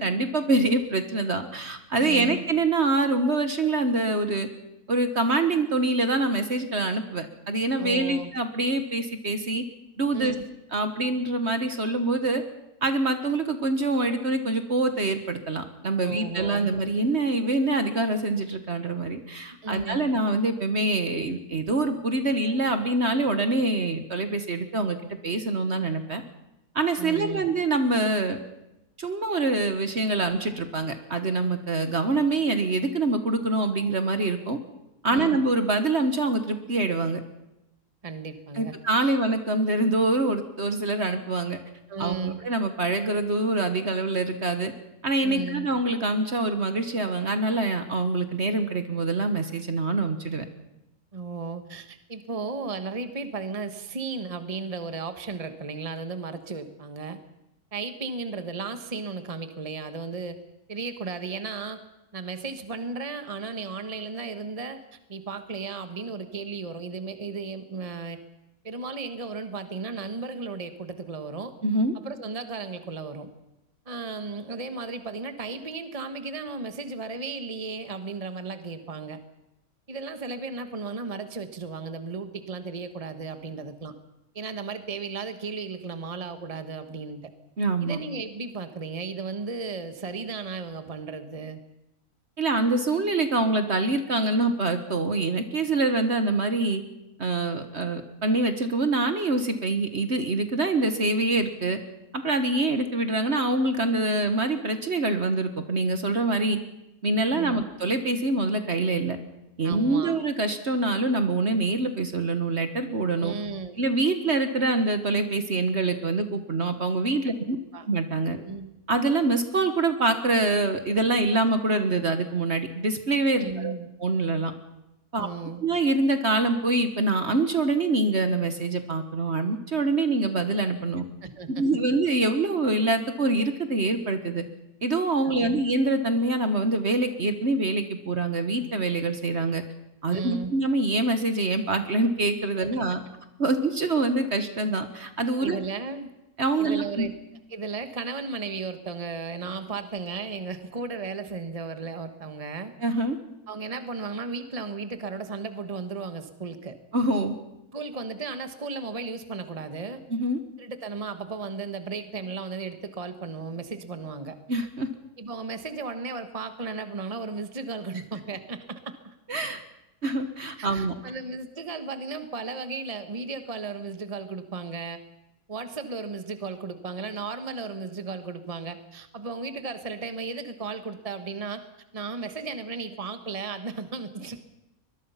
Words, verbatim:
கண்டிப்பா பெரிய பிரச்சனை தான். அது எனக்கு ம். என்னன்னா, ரொம்ப வருஷங்களா அந்த ஒரு ஒரு கமாண்டிங் தொனியில தான் நான் மெசேஜ்கள அனுப்புவேன். அது ஏன்னா ஓ! வேலைக்கு அப்படியே பேசி பேசி டூ திஸ் ம். அப்படின்ற மாரி சொல்லும்போது, அது மத்தவங்களுக்கு கொஞ்சம் எடுத்தோனே கொஞ்சம் கோவத்த ஏற்படுத்தலாம். நம்ம ஓஹோ! வீட்லலாம் இந்த மாரி என்ன இவ என்ன அதிகாரம் செஞ்சுட்டு இருக்கான்ற மாரி. ம். அதனால நான் வந்து எப்பவுமே ஏதோ ஒரு புரிதல் இல்ல அப்படின்னாலே உடனே தொலைபேசி எடுத்து அவங்க கிட்ட பேசணும்னு தான் நெனைப்பேன். ஆனா சிலர் ம். வந்து நம்ம சும்மா ஒரு விஷயங்கள அனுப்பிச்சுட்டு இருப்பாங்க. அது நமக்கு கவனமே அது எதுக்கு நம்ம குடுக்கணும் அப்படிங்கிற மாரி இருக்கும். ஆனா ம். நம்ம ஒரு பதில் அனுப்பிச்சா அவங்க திருப்தி ஆயிடுவாங்க. கண்டிப்பாங்க. இப்ப காலை வணக்கம் தினந்தோறும் ஒரு ஒரு சிலர் அனுப்புவாங்க. ம். அவங்களோட நம்ம பழகுறதும் ஒரு அதிக அளவுல இருக்காது. ஆனா என்னைக்காவது ம். நான் அவங்களுக்கு அனுப்பிச்சா ஒரு மகிழ்ச்சி ஆவாங்க. அதனால அவங்களுக்கு நேரம் கிடைக்கும் போதெல்லாம் மெசேஜ நானும் அனுப்பிச்சுடுவேன். ஓ! இப்போ நெறைய பேர் பார்த்தீங்கன்னா, சீன் அப்டின்ற ஒரு ஆப்ஷன் இருக்கு இல்லைங்களா? அத வந்து மறைச்சு வைப்பாங்க. டைப்பிங்ன்றது லாஸ்ட் சீன் ஒண்ணு காமிக்கும் இல்லையா? அது வந்து தெரியக்கூடாது. ஏன்னா, நான் மெசேஜ் பண்றேன். ஆனா, நீ ஆன்லைன்ல தான் இருந்த. நீ பார்க்கலையா? அப்படின்னு ஒரு கேள்வி வரும். இது மெ இது எம் அ பெரும்பாலும் எங்க வரும்னு பார்த்தீங்கன்னா, நண்பர்களுடைய கூட்டத்துக்குள்ள வரும். ம்ஹ்ம். அப்புறம் சொந்தக்காரங்களுக்குள்ள வரும். அம் அதே மாதிரி பார்த்தீங்கன்னா, டைப்பிங்ன்னு காமிக்குது. ஆனா மெசேஜ் வரவே இல்லையே! அப்படின்ற மாரிலாம் கேட்பாங்க. இதெல்லாம் சில பேர் என்ன பண்ணுவாங்கன்னா, மறைச்சு வச்சுருவாங்க. இந்த ப்ளூ டிக்லாம் தெரியக்கூடாது அப்படின்றதுக்கலாம். ஏன்னா, இந்த மாரி தேவையில்லாத கேள்விகளுக்கு நம்ம ஆளாகக்கூடாது அப்படின்ட்டு. இத ஆமா. நீங்க எப்படி பார்க்குறீங்க? இது வந்து சரிதானா இவங்க பண்றது? இல்ல அந்த சூழ்நிலைக்கு அவங்கள தள்ளியிருக்காங்கன்னு தான் பார்த்தோம். எனக்கே சிலர் வந்து அந்த மாரி அ அ பண்ணி வச்சிருக்கும்போது நானே யோசிப்பேன். இ இது இதுக்கு தான் இந்த சேவையே இருக்கு. அப்புறம் அத ஏன் எடுத்து விடுறாங்கன்னா, அவங்களுக்கு அந்த மாரி பிரச்சனைகள் வந்திருக்கும். இப்ப நீங்க சொல்ற மாரி முன்னெல்லாம் ம். நமக்கு தொலைபேசியே முதல்ல கையில இல்ல. எந்த ஆமா. ஒரு கஷ்டம்னாலும் நம்ம ஒண்ணு நேர்ல போய் சொல்லணும், லெட்டர் போடணும். ம். இல்ல வீட்ல இருக்கிற அந்த தொலைபேசி எண்களுக்கு வந்து கூப்பிடணும். அப்ப அவங்க வீட்ல கண்டிப்பா. மாட்டாங்க. ம். அதெல்லாம் மிஸ் கால் கூட பார்க்குற இதெல்லாம் இல்லாம கூட இருந்தது அதுக்கு முன்னாடி. டிஸ்ப்ளேவே இருக்காது ம். ஃபோன்லலாம். இப்ப ம். அப்படிலாம் இருந்த காலம் போய், இப்ப நான் அனுப்பிச்ச உடனே நீங்க அந்த மெசேஜ பார்க்கணும். அனுப்பிச்ச உடனே நீங்க பதில் அனுப்பணும். இது வந்து எவ்ளோ எல்லாத்துக்கும் ஒரு இறுக்கத்த ஏற்படுத்துது. ஏதோ அவங்கள வந்து ஆமா. இயந்திர தன்மையா நம்ம வந்து வேலைக்கு ஏற்கனவே வேலைக்கு போறாங்க. வீட்ல வேலைகள் செய்றாங்க. அது ம். மட்டும் இல்லாம ஏன் மெசேஜ ஏன் பார்க்கலன்னு கேட்கறதெல்லாம் கொஞ்சம் வந்து கஷ்டம் தான். அது ஒரு இதுல இதுல அவங்கலாம் ஒரு இதுல கணவன் மனைவி ஒருத்தவங்க நான் பார்த்தேங்க. எங்க கூட வேலை செஞ்சவர்ல ஒருத்தவங்க. ஆஹ. அவங்க என்ன பண்ணுவாங்கன்னா, வீட்ல அவங்க வீட்டுக்காரரோட சண்டை போட்டு வந்துருவாங்க ஸ்கூலுக்கு. ஓஹோ! ஸ்கூலுக்கு வந்துட்டு ஆனா ஸ்கூல்ல மொபைல் யூஸ் பண்ணக்கூடாது. ம்ஹ்ம். திருட்டுத்தனமா அப்பப்போ வந்து இந்த பிரேக் டைம்லலாம் வந்து எடுத்து கால் பண்ணுவோம், மெசேஜ் பண்ணுவாங்க. இப்போ அவங்க மெசேஜ உடனே அவர் பார்க்கலன்னா என்ன பண்ணுவாங்கன்னா, ஒரு மிஸ்டு கால் குடுப்பாங்க. ஆமா. அந்த மிஸ்டு கால் பார்த்தீங்கன்னா, பல வகையில வீடியோ கால்ல ஒரு மிஸ்டு கால் குடுப்பாங்க. WhatsAppல ஒரு மிஸ்டு கால் குடுப்பாங்க. இல்ல நார்மல்ல ஒரு மிஸ்டு கால் குடுப்பாங்க. அப்போ உங்க வீட்டுக்காரர் சில டைம் எதுக்கு கால் குடுத்த அப்டின்னா, நான் மெசேஜ் அனுப்புனேன் நீ பார்க்கல. அதான் மிஸ்டு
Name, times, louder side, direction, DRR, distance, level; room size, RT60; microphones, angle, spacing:
voice 1, 0.0-4.5 4.9-9.6 10.0-10.3 10.7-12.4 12.8-26.2 26.7-28.4 29.0-34.6 35.0-37.2 38.6-41.6 42.0-44.7 45.0-50.4 71.6-71.9 87.6-88.0 92.4-96.8 97.2-101.8 102.1-106.6 107.0-109.2 109.6-113.3 113.8-117.6 117.9-118.4 118.9-124.5 125.1-125.3 125.6-131.0 131.5-134.4 134.8-139.6 140.0-143.0 143.4-145.6 146.4-147.1 152.8-153.2 156.9-157.4 160.1-160.4 164.5-164.9 169.3-169.6 170.0-170.9, right 2 dB, 50° right, 8 dB, 1.6 m, -25 dB
voice 2, 2.0-2.4 7.8-8.3 10.1-10.4 16.0-16.7 19.6-20.1 27.0-27.5 35.1-35.4 38.0-38.7 39.0-39.1 41.9-42.4 45.2-45.7 51.1-57.2 57.7-60.4 60.7-61.8 62.1-64.8 65.1-68.2 68.6-71.5 71.9-73.3 73.8-79.2 79.9-83.9 84.3-87.2 87.8-91.6 107.3-107.6 109.6-110.2 113.2-113.7 117.5-117.9 118.3-118.7 123.4-123.9 125.1-125.6 131.2-131.6 135.2-135.6 140.1-140.5 145.4-146.1 146.6-147.1 147.5-152.7 153.5-156.8 157.7-160.0 160.6-164.4 165.2-169.1 170.6-175.0 175.5-181.6 181.9-184.4, right 4 dB, 25° right, 9 dB, 1.4 m, -35 dB
24.0 x 21.5 x 5.7 m, 0.91 s
omnidirectional pair, 1.6 m